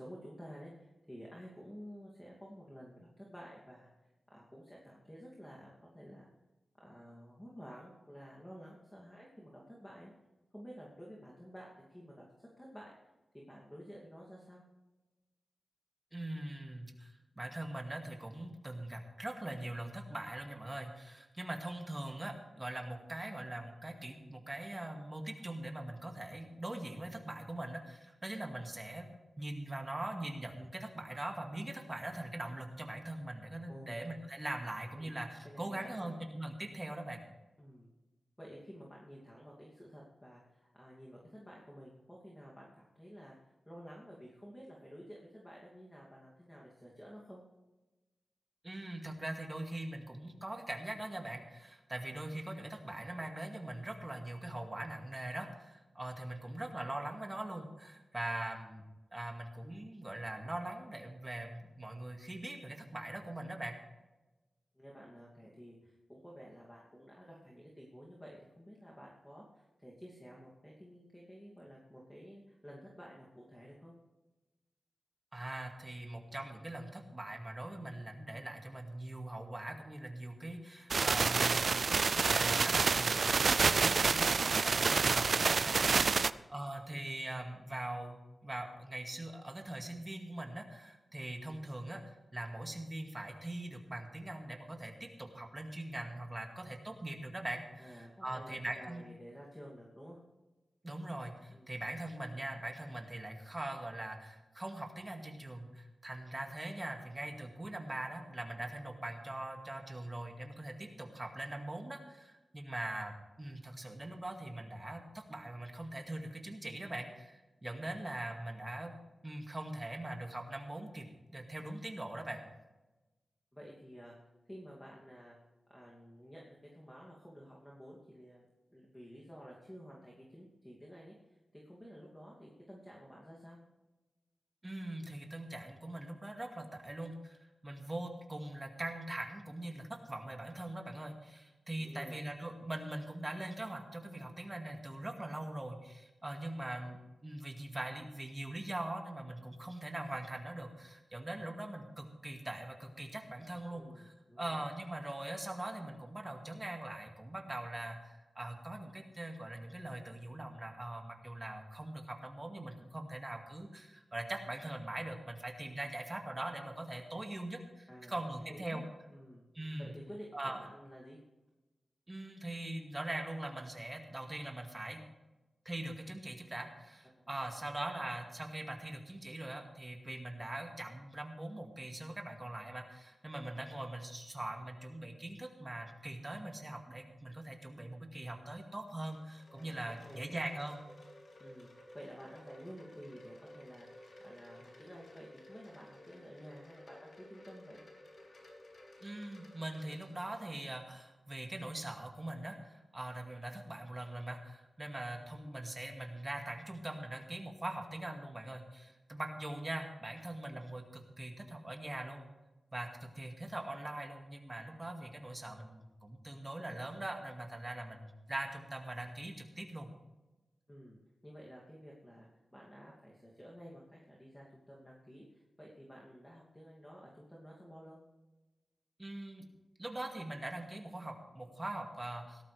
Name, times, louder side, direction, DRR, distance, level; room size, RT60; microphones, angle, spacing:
voice 1, 0.0-3.9 4.3-6.3 6.8-10.1 10.5-12.9 13.3-14.6 33.7-34.0 35.0-36.2 37.6-37.9 38.4-43.3 43.7-47.4 64.7-73.9 86.2-86.4 86.8-87.0 97.8-100.2 101.5-101.7 123.5-124.1 124.5-125.4 125.7-128.4 128.7-133.6 141.8-142.2 153.7-154.7 167.9-168.8 169.1-169.4 169.8-171.2 177.2-177.3 189.5-190.3 191.4-197.8 220.7-228.0, equal, 10° left, -4 dB, 2.5 m, -52 dB
voice 2, 16.1-29.1 29.4-37.2 48.6-58.8 59.1-63.8 75.3-99.0 100.8-118.9 119.2-122.4 134.6-168.8 169.5-169.9 170.3-170.6 172.1-175.0 175.7-190.8 199.0-212.3 212.7-219.9 229.0-229.5 229.8-232.4, right 1 dB, 25° right, 3 dB, 2.0 m, -42 dB
sound 1, 80.9-86.3, right 4 dB, 65° right, 0.4 m, -28 dB
Wind chime, 188.6-200.8, left 1 dB, 70° left, 3.6 m, -56 dB
17.5 x 13.5 x 3.4 m, 1.1 s
wide cardioid pair, 95°, 0 cm